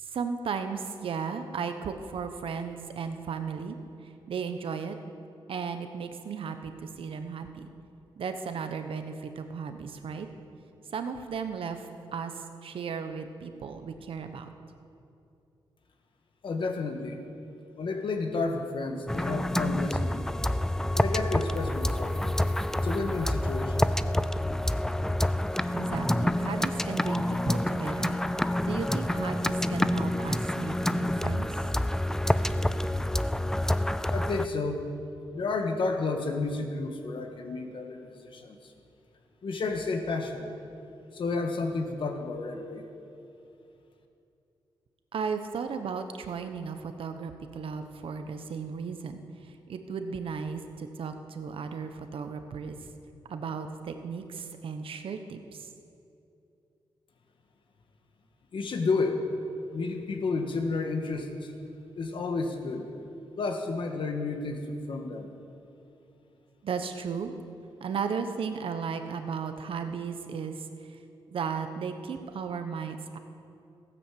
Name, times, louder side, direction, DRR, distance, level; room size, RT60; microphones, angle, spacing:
voice 1, 0.0-3.8 4.0-5.0 5.5-7.7 8.2-10.3 10.9-14.5 25.7-31.5 45.1-52.8 53.3-55.7 66.6-67.4 67.8-71.0 71.3-73.2, right 6 dB, 75° right, 7 dB, 1.2 m, -35 dB
voice 2, 16.4-17.2 17.8-20.3 20.9-22.1 22.8-23.9 34.1-34.9 35.3-38.6 39.4-40.5 41.1-42.9 58.5-59.3 59.7-61.5 62.0-62.9 63.4-65.3, left 3 dB, 65° left, 4 dB, 1.7 m, -31 dB
sound 1, 19.1-34.5, left 1 dB, 5° left, 0.4 m, -28 dB
15.0 x 11.0 x 7.6 m, 2.7 s
cardioid pair, 85°, 9 cm